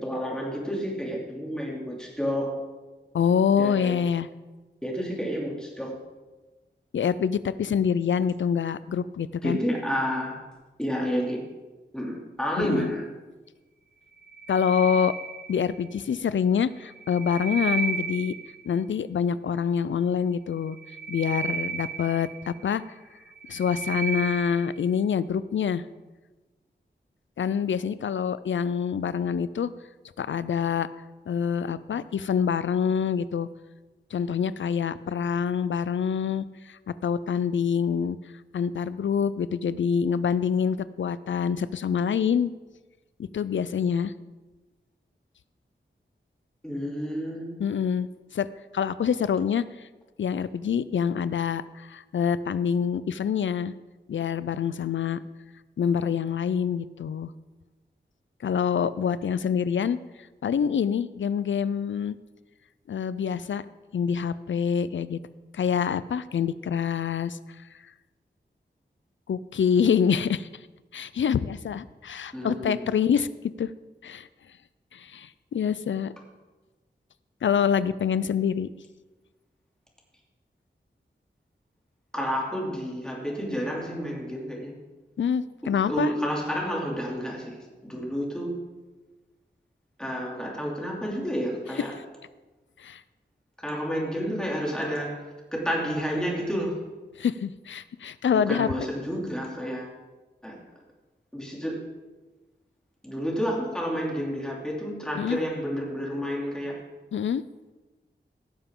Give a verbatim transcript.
petualangan gitu sih, kayak dulu main Watch Dogs Oh ya, ya, dan ya. ya itu sih kayaknya Watch Dogs. Ya R P G tapi sendirian gitu, nggak grup gitu kan? G T A, ya ya gitu. Hmm, paling Mm-mm. mana? Kalau di R P G sih seringnya eh, barengan, jadi nanti banyak orang yang online gitu, biar dapet apa suasana ininya grupnya. Kan biasanya kalau yang barengan itu suka ada eh, apa event bareng gitu. Contohnya kayak perang bareng atau tanding antar grup gitu. Jadi ngebandingin kekuatan satu sama lain. Itu biasanya. Hmm, Mm-mm. Ser- Kalau aku sih serunya yang R P G yang ada eh, tanding eventnya biar bareng sama member yang lain gitu. Kalau buat yang sendirian paling ini game-game eh, biasa yang di H P kayak gitu. Kayak apa? Candy Crush, Cooking, ya biasa. Atau hmm. Tetris gitu. Biasa. Kalau lagi pengen sendiri. Kalau aku di H P itu jarang sih main game kayaknya. Hmm, kenapa? Oh, kalau sekarang malah udah enggak sih. Dulu tuh eh, nggak tahu kenapa juga ya, kayak kalau main game tuh kayak harus ada ketagihannya gitu loh. Kalau di Bukan H P, bosen juga, kayak eh, habis itu dulu tuh aku kalau main game di H P tuh terakhir hmm, yang bener-bener main kayak hmm,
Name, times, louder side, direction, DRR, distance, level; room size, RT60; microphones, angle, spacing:
voice 1, 0.0-2.7 3.6-4.0 4.8-6.0 9.4-10.4 10.8-11.4 11.9-13.0 46.6-47.5 72.3-72.9 82.1-84.7 85.6-88.6 90.0-91.9 93.6-95.2 95.5-96.8 98.3-99.9 100.4-100.6 101.3-101.8 103.0-106.8, equal, 5° left, -2 dB, 2.8 m, -30 dB
voice 2, 3.1-4.3 6.9-9.6 12.6-12.9 14.5-15.1 15.5-18.3 18.6-20.8 21.1-22.8 23.5-25.8 27.4-29.7 30.2-30.9 31.3-33.5 34.1-38.2 38.5-42.5 43.3-44.1 47.6-48.1 48.3-48.5 48.7-49.9 50.2-53.7 54.1-55.2 55.8-57.3 58.4-60.0 60.4-62.2 62.9-63.6 63.9-65.2 65.5-67.4 69.3-70.5 70.9-73.3 73.6-73.7 74.0-74.3 74.9-76.1 77.4-78.7 85.2-86.1 92.8-93.0 97.2-98.7 105.2-105.4 107.1-107.4, left 7 dB, 90° left, 16 dB, 0.4 m, -26 dB
sound 1, 14.2-15.9 16.8-18.6 20.6-22.7 23.2-24.7, right 6 dB, 55° right, 2.7 m, -33 dB
16.5 x 7.0 x 3.7 m, 1.2 s
wide cardioid pair, 60°, 19 cm